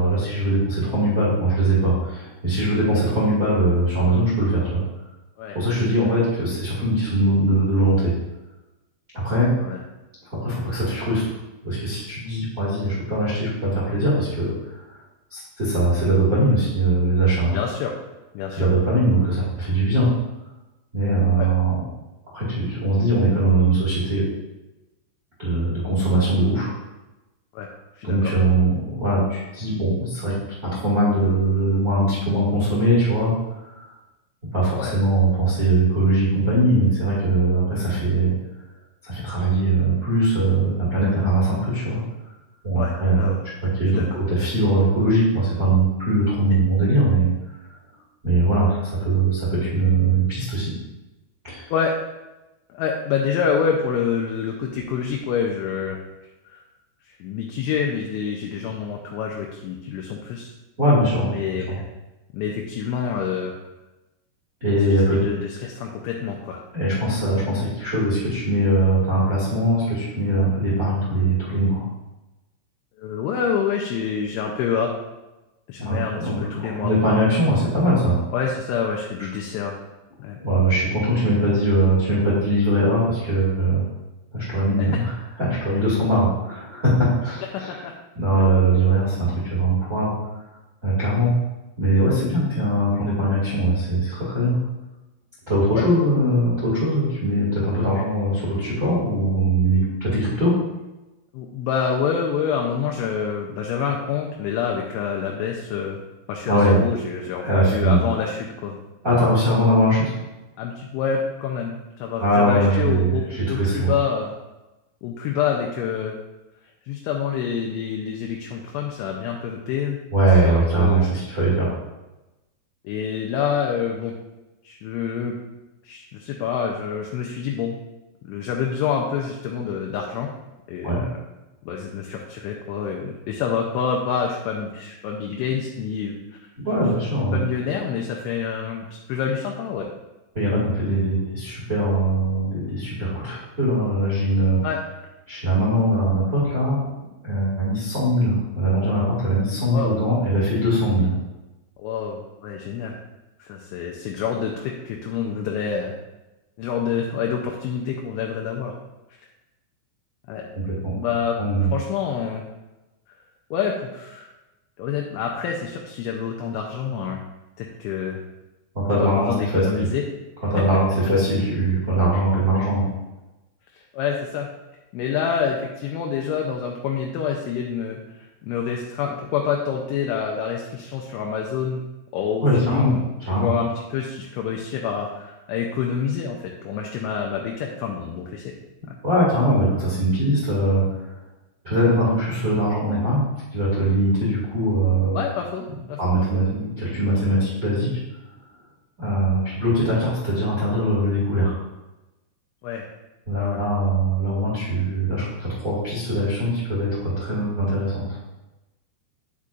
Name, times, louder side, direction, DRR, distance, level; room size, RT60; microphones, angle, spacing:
voice 1, 0.0-4.8 5.5-8.1 9.1-9.5 10.4-11.2 11.6-14.5 15.3-17.6 18.6-20.1 20.9-21.8 22.3-24.2 25.4-26.7 28.0-30.3 30.6-33.3 33.7-33.9 34.5-38.3 39.0-42.0 42.6-43.3 43.8-47.3 48.2-50.7 51.4-51.7 60.8-61.3 61.7-61.8 64.6-65.2 66.7-71.8 75.8-78.2 80.4-83.8 84.3-85.1 85.4-87.8 88.1-90.1 90.8-91.3 91.8-94.6 95.5-100.5 106.4-106.8 107.4-108.0 109.0-110.1 112.2-113.9 120.1-121.8 130.8-131.0 136.6-137.4 140.3-144.6 145.3-146.8 147.2-151.1 160.5-160.9 161.4-161.7 168.7-169.9 170.5-172.9 182.4-182.9 183.2-183.5 189.0-190.8 191.6-193.3 193.5-195.2 196.0-198.0 199.0-201.6 203.3-208.2, right 1 dB, 45° right, -8 dB, 1.1 m, -21 dB
voice 2, 17.5-18.0 18.3-18.7 21.4-21.5 27.5-27.7 28.0-28.4 34.8-35.0 42.7-43.4 43.9-44.1 51.7-51.9 52.7-56.0 56.5-56.6 57.1-60.5 61.2-61.8 62.3-63.5 65.1-66.6 73.0-74.9 75.7-76.9 78.3-79.8 80.2-80.4 87.8-87.9 95.7-96.0 101.3-106.0 106.3-108.8 110.6-114.3 115.0-116.1 116.8-120.0 120.4-121.1 122.8-124.1 124.6-125.3 125.8-127.7 128.3-130.3 130.7-131.1 131.7-136.4 137.3-139.9 144.6-144.8 149.7-150.0 151.8-153.0 153.4-155.9 156.6-158.8 160.3-160.4 161.0-161.4 161.7-162.4 163.5-164.3 164.8-167.2 167.6-168.2 168.9-170.0 173.7-174.5 174.9-181.8 182.1-183.0 183.3-188.5 195.1-196.3 202.6-202.9 203.3-203.6, left 7 dB, 80° left, 1 dB, 3.0 m, -27 dB
9.8 x 8.4 x 2.5 m, 1.0 s
omnidirectional pair, 5.7 m